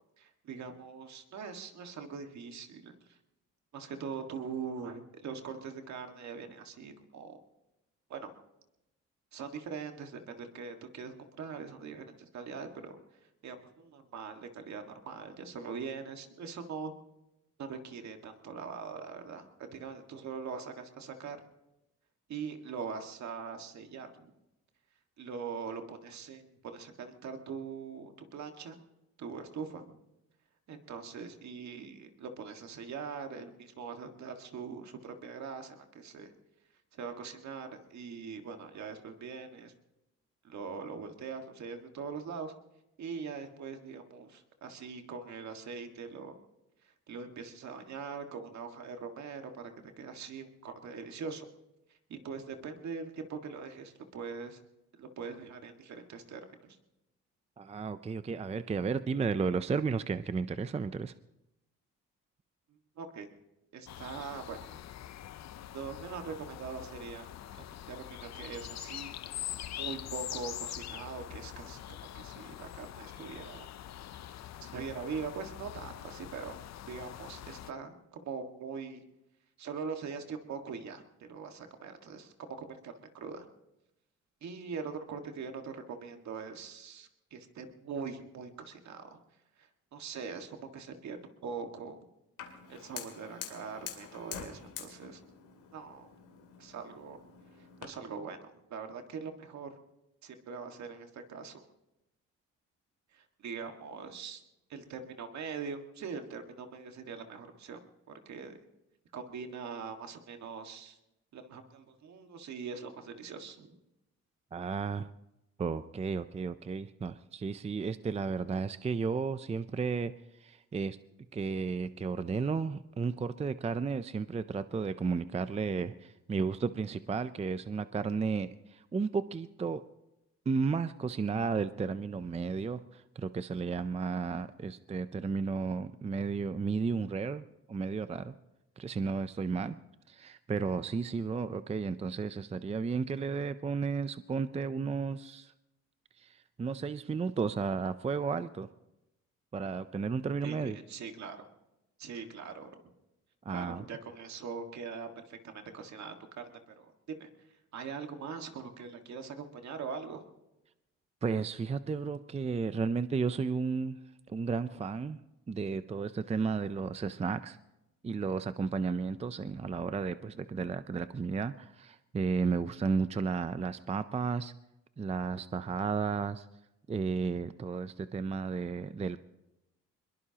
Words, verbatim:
Digamos, no es, no es algo difícil. Más que todo, tú, los cortes de carne ya vienen así como, bueno, son diferentes, depende del que tú quieres comprar, y son de diferentes calidades, pero digamos, un normal, de calidad normal, ya solo vienes. Eso no, no requiere tanto lavado, la verdad. Prácticamente tú solo lo vas a, ca- a sacar y lo vas a sellar. Lo, lo pones en, pones a calentar tu, tu plancha, tu estufa. Entonces, y lo pones a sellar, él mismo va a dar su, su propia grasa en la que se, se va a cocinar. Y bueno, ya después vienes, lo, lo volteas, lo sellas de todos los lados. Y ya después, digamos, así con el aceite lo, lo empiezas a bañar con una hoja de romero para que te quede así un corte delicioso. Y pues depende del tiempo que lo dejes, lo puedes, lo puedes dejar en diferentes términos. Ah, ok, ok. A ver, que a ver, dime de lo de los términos que, que me interesa, me interesa. Ok, está, bueno, lo menos recomendado sería un término que es así, muy poco cocinado, que es casi como que si la carne estuviera, estuviera viva, pues no tanto así, pero digamos, está como muy, solo lo sellaste un poco y ya, te lo vas a comer, entonces es como comer carne cruda. Y el otro corte que yo no te recomiendo es que esté muy, muy cocinado. No sé, es como que se pierde un poco el sabor de la carne y todo eso. Entonces, no, es algo, no es algo bueno. La verdad que lo mejor siempre va a ser en este caso, digamos, el término medio. Sí, el término medio sería la mejor opción, porque combina más o menos lo mejor de ambos mundos y es lo más delicioso. Ah, ok, ok, ok. No, sí, sí, este, la verdad es que yo siempre es- que, que ordeno un corte de carne, siempre trato de comunicarle mi gusto principal, que es una carne un poquito más cocinada del término medio. Creo que se le llama este término medio, medium rare o medio raro, que si no estoy mal. Pero sí, sí, bro, ok, entonces estaría bien que le dé, pone, suponte, unos, unos seis minutos a, a fuego alto para obtener un término medio. Sí, sí, claro. Sí, claro, bro. Claro, Ah, ya con eso queda perfectamente cocinada tu carne, pero dime, ¿hay algo más con lo que la quieras acompañar o algo? pues fíjate, bro, que realmente yo soy un, un gran fan de todo este tema de los snacks y los acompañamientos en- a la hora de, pues, de, de la, de la comida. Eh, me gustan mucho la- las papas, las tajadas, eh, todo este tema de, del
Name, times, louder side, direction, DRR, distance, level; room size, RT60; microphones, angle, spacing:
voice 1, 0.2-3.2 3.7-7.4 8.1-8.3 9.3-13.0 13.4-16.9 17.6-19.5 19.7-21.4 22.3-24.3 25.2-28.8 29.2-30.0 30.7-36.3 36.9-39.7 40.4-42.5 43.0-46.4 46.8-51.5 52.1-54.6 54.9-56.8 63.0-63.3 63.7-64.6 65.7-67.3 67.6-69.2 69.7-71.8 72.1-73.7 74.6-76.5 76.9-79.0 79.6-83.5 84.4-89.2 89.6-92.0 92.7-95.2 95.7-96.1 96.6-97.2 97.6-99.8 100.2-101.7 103.1-104.4 104.7-107.8 108.3-108.6 109.1-111.0 111.3-113.8 150.4-151.5 152.0-152.7 153.5-157.3 157.7-160.2, right 5 dB, 65° right, 5 dB, 1.8 m, -42 dB
voice 2, 57.6-61.1 114.5-115.1 115.6-120.1 120.4-121.0 121.3-129.8 130.5-138.3 138.8-139.8 140.1-145.5 146.2-148.7 149.5-150.8 153.5-153.8 161.2-164.0 164.3-165.2 165.5-167.6 168.0-174.5 175.0-176.5 176.9-179.2, right 5 dB, 20° right, 13 dB, 0.5 m, -33 dB
sound 1, 63.9-77.7, left 11 dB, 60° left, 0.7 m, -44 dB
Fire, 92.4-97.8, left 8 dB, 85° left, 2.6 m, -47 dB
23.5 x 21.5 x 2.9 m, 0.93 s
cardioid pair, 90°, 30 cm